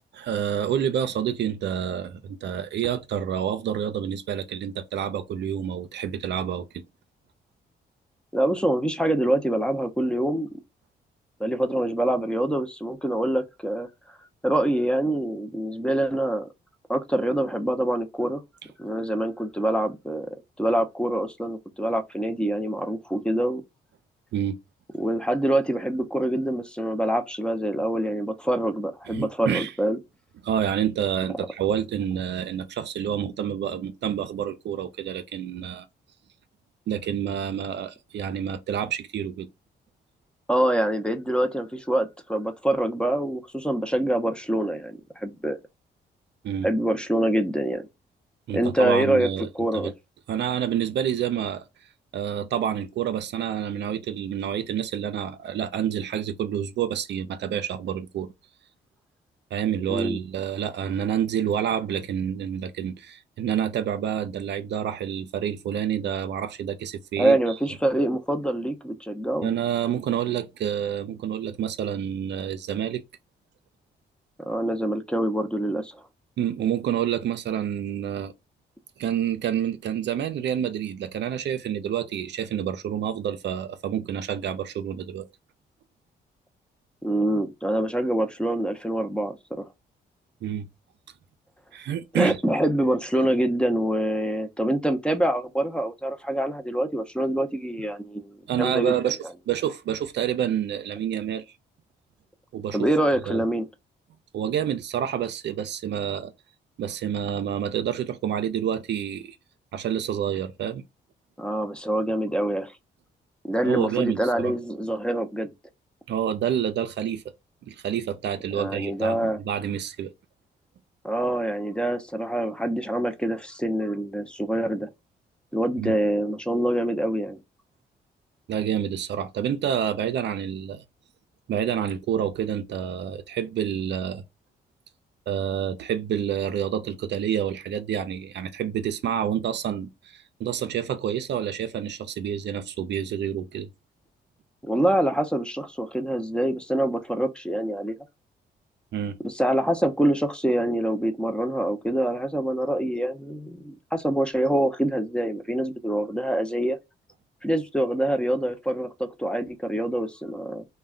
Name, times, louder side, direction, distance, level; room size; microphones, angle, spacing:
voice 1, 0.1-6.8 24.3-24.6 29.1-29.7 30.4-35.9 36.9-39.5 46.4-46.7 48.5-49.5 49.7-49.9 50.3-51.7 52.1-58.3 59.5-67.4 69.4-73.0 76.4-78.3 79.0-85.3 90.4-90.7 91.7-92.4 98.5-99.2 99.5-101.5 102.5-102.9 103.3-103.4 104.3-106.3 106.8-109.4 109.7-110.8 113.7-114.6 116.1-117.3 117.7-120.1 125.8-126.0 128.5-130.8 131.5-134.2 135.3-143.7 148.9-149.2, right 9 dB, 65° right, 0.4 m, -28 dB
voice 2, 8.3-10.6 11.4-13.9 14.4-16.5 16.9-18.4 18.8-23.6 25.0-30.0 40.5-45.6 46.6-47.9 48.5-49.3 49.6-49.9 59.9-60.2 67.2-69.5 74.5-76.0 87.0-89.6 92.1-98.9 102.7-103.7 111.4-112.7 113.4-115.5 118.6-119.4 121.0-124.9 125.5-127.4 144.6-148.0 149.2-156.8 157.4-160.6, right 1 dB, 5° left, 0.6 m, -25 dB
2.3 x 2.2 x 3.5 m
supercardioid pair, 65°, 19 cm